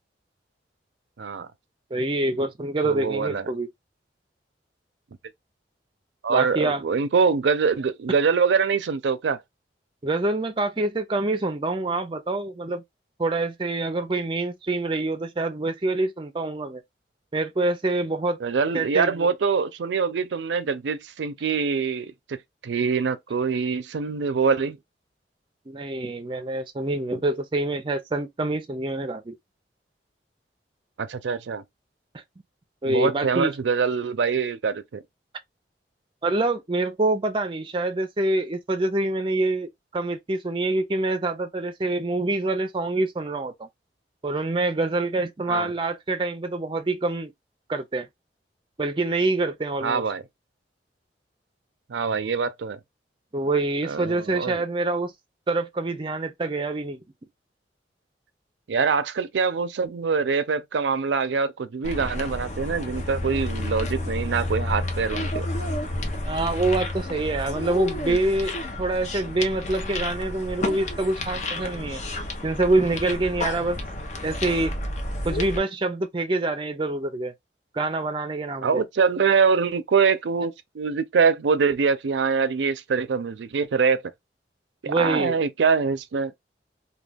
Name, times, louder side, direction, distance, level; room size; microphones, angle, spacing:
voice 1, 1.2-1.5 2.8-3.5 6.2-9.4 18.4-22.4 22.6-24.8 31.0-31.6 32.8-35.0 45.5-45.7 49.8-50.2 51.9-52.8 53.8-54.6 58.7-65.5 78.6-84.0 84.8-86.3, right 5 dB, 90° right, 0.4 m, -24 dB
voice 2, 1.9-3.7 6.3-6.8 10.0-12.8 13.2-16.8 17.3-18.4 18.7-19.3 25.7-29.4 32.8-33.5 36.2-43.7 44.2-47.3 47.7-48.1 48.8-50.0 53.3-55.1 55.5-57.0 66.3-72.0 72.4-73.8 74.2-74.8 75.2-77.3 77.7-78.8 84.9-85.4, right 2 dB, 30° right, 0.4 m, -26 dB
sound 1, 61.8-75.6, left 1 dB, 40° left, 0.6 m, -31 dB
2.3 x 2.3 x 3.3 m
head